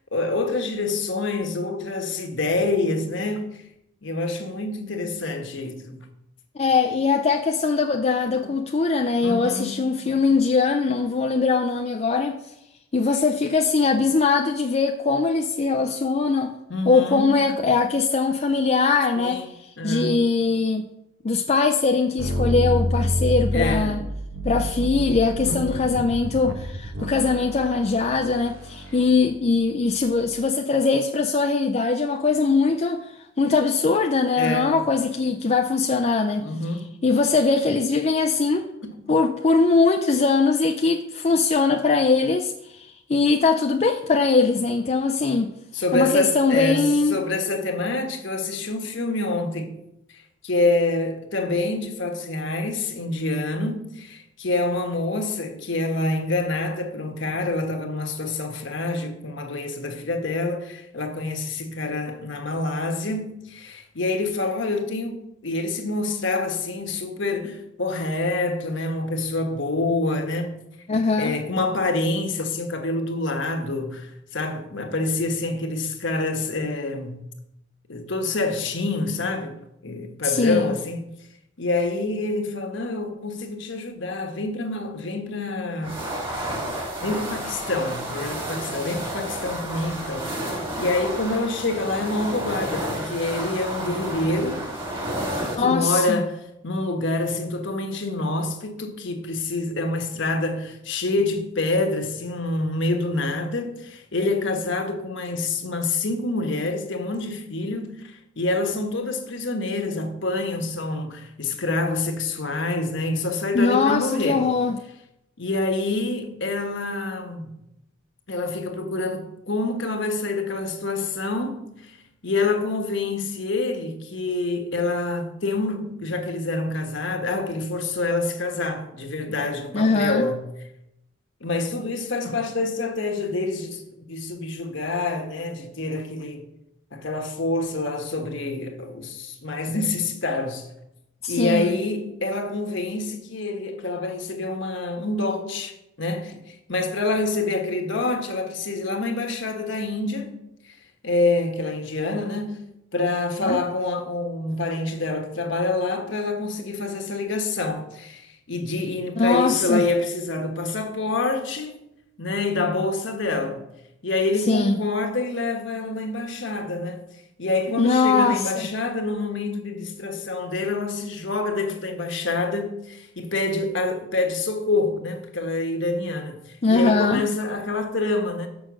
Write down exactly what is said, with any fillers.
ó, outras direções, outras ideias, né? E eu acho muito interessante isso. É, e até a questão da, da, da cultura, né? Eu assisti um filme indiano, não vou lembrar o nome agora, e você fica assim, abismado de ver como eles se relacionam, ou como Uhum. é, é a questão familiar, né? Uhum. De dos pais terem que escolher o parceiro É. para para filha, a questão do casamento, do casamento arranjado, né? E, e, e se, vo- se você trazer isso para sua realidade, é uma coisa muito muito absurda, né? Não é É. uma coisa que, que vai funcionar, né? Uhum. E você vê que eles vivem assim por, por muitos anos e que funciona para eles e tá tudo bem para eles, né? Então, assim, é Sobre uma essa, questão é, bem. sobre essa temática, eu assisti um filme ontem, que é também de fatos reais, indiano, que é uma moça que ela é enganada por um cara, ela estava numa situação frágil, com uma doença da filha dela, ela conhece esse cara na Malásia, e aí ele fala, olha, eu tenho... E ele se mostrava assim, super correto, né? Uma pessoa boa, né? É, Aham. com uma aparência, assim, o cabelo do lado, sabe? Parecia assim aqueles caras é, todos certinhos, sabe? É, padrão, Sim. assim. E aí ele falou, não, eu consigo te ajudar, vem para vem para vem pro Paquistão, né? Pro Paquistão, vem pro Paquistão comigo, então. E aí quando ela chega lá é uma roubada, porque ele é um guerrilheiro que Nossa. mora num lugar assim totalmente inóspito, que precisa é uma estrada cheia de pedra assim no meio do nada. Ele é casado com mais umas cinco mulheres, tem um monte de filho e elas são todas prisioneiras, apanham, são escravos sexuais, né? E só sai dali para Nossa, que morrer. horror. E aí ela ela fica procurando como que ela vai sair daquela situação e ela convence ele que ela tem um, já que eles eram casados, ah, que ele forçou ela a se casar, de verdade, no Aham. papel. Mas tudo isso faz parte da estratégia deles de, de subjugar, né, de ter aquele, aquela força lá sobre os mais necessitados. E Sim. aí ela convence que, ele, que ela vai receber uma, um dote, né? Mas para ela receber aquele dote, ela precisa ir lá na embaixada da Índia, é, que ela é indiana, né? Para falar com a- um parente dela que trabalha lá, para ela conseguir fazer essa ligação. E, e para isso ela Nossa. ia precisar do passaporte, né, e da bolsa dela. E aí ele Sim. concorda e leva ela na embaixada, né? E aí quando chega na Nossa. embaixada, no momento de distração dele, ela se joga dentro da embaixada e pede, a- pede socorro, né? Porque ela é iraniana. E aí Aham. começa aquela trama, né?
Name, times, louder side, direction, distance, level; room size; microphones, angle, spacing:
voice 1, 0.1-3.7 4.0-6.0 8.4-8.5 9.2-9.8 16.7-17.4 19.1-20.2 23.5-23.9 25.4-26.1 34.4-34.8 36.4-36.9 38.8-39.1 45.7-49.7 50.1-70.5 71.2-77.2 77.9-79.5 79.8-81.1 81.6-86.0 87.0-94.7 95.6-114.5 115.4-117.5 118.3-122.0 122.2-130.4 131.4-133.8 134.1-136.5 136.9-140.7 141.3-150.8 151.0-152.6 152.9-161.8 162.2-163.6 164.0-167.0 167.4-176.4 176.7-178.5, left 2 dB, 60° left, 1.2 m, -27 dB
voice 2, 6.6-12.4 12.9-16.5 16.9-20.8 21.2-24.0 24.4-33.1 33.4-36.5 37.0-38.7 39.1-45.5 45.9-47.2 70.9-71.3 80.2-80.7 95.6-96.2 113.5-114.8 129.7-130.3 141.2-141.7 153.5-153.6 159.2-159.9 164.5-164.8 167.8-168.7 176.6-177.2, left 4 dB, 30° left, 0.4 m, -21 dB
sound 1, 22.2-30.1, equal, 90° right, 1.3 m, -28 dB
sound 2, 85.8-95.5, right 1 dB, 25° right, 1.9 m, -31 dB
6.4 x 6.3 x 6.2 m
head